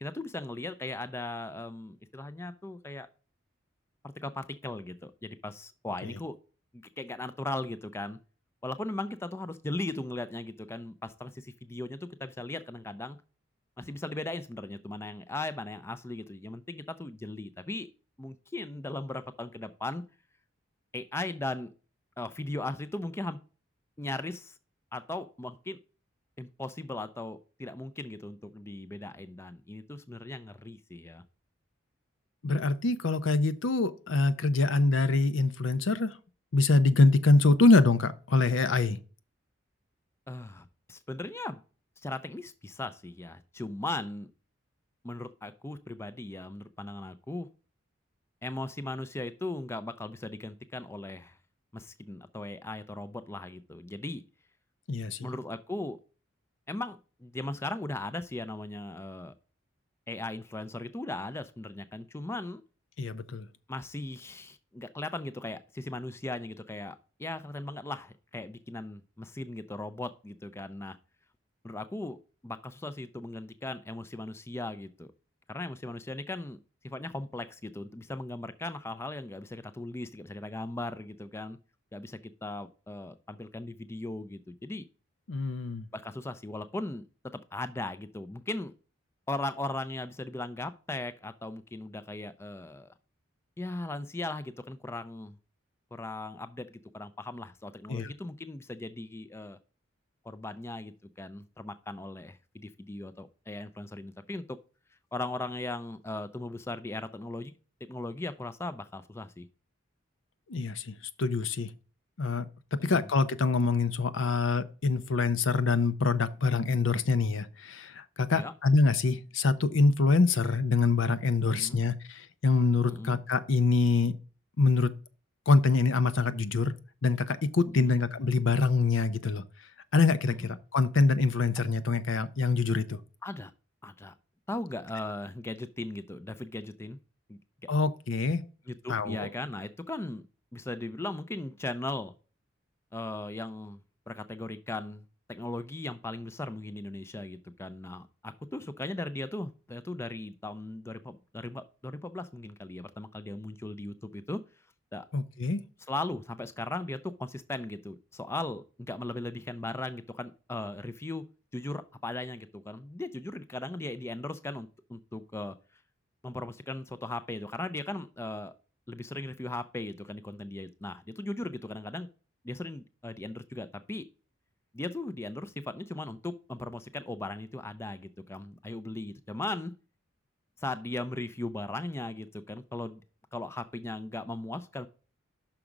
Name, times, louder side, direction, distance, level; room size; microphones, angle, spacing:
voice 1, 0.0-3.1 4.0-6.3 6.7-8.2 8.6-13.2 13.8-17.9 18.2-20.0 20.9-21.7 22.2-23.4 24.0-24.6 24.9-25.8 26.4-31.2 40.3-41.6 42.0-44.3 45.0-47.5 48.4-51.4 51.7-54.2 55.2-56.0 56.7-59.3 60.1-62.6 63.7-71.0 71.6-72.2 72.4-75.1 75.5-76.6 76.8-81.6 81.9-84.8 85.9-88.7 89.3-92.9 93.6-95.4 95.9-99.6 100.2-104.6 105.1-107.5 107.9-109.5 112.8-113.1 118.3-118.5 121.5-121.8 122.9-123.2 127.7-127.9 130.3-130.5 131.6-131.7 133.2-133.5 133.8-134.1 134.5-137.0 137.3-137.4 138.7-140.2 140.5-142.1 142.9-143.8 144.1-145.0 145.3-154.4 154.9-155.1 155.9-161.2 161.5-165.6 166.2-168.5 168.9-172.1 172.4-174.0 174.7-179.7 180.6-183.0 183.3-184.9, left 2 dB, 15° left, 0.3 m, -38 dB
voice 2, 32.4-36.1 36.5-39.0 54.9-55.2 63.0-63.5 85.3-85.8 97.9-98.1 110.5-111.7 112.2-112.5 112.7-124.1 124.6-124.9 125.5-126.7 127.0-129.4 129.9-133.0 137.7-138.4 138.9-139.3 155.1-155.6, left 3 dB, 75° left, 0.6 m, -25 dB
6.0 x 4.9 x 5.1 m
head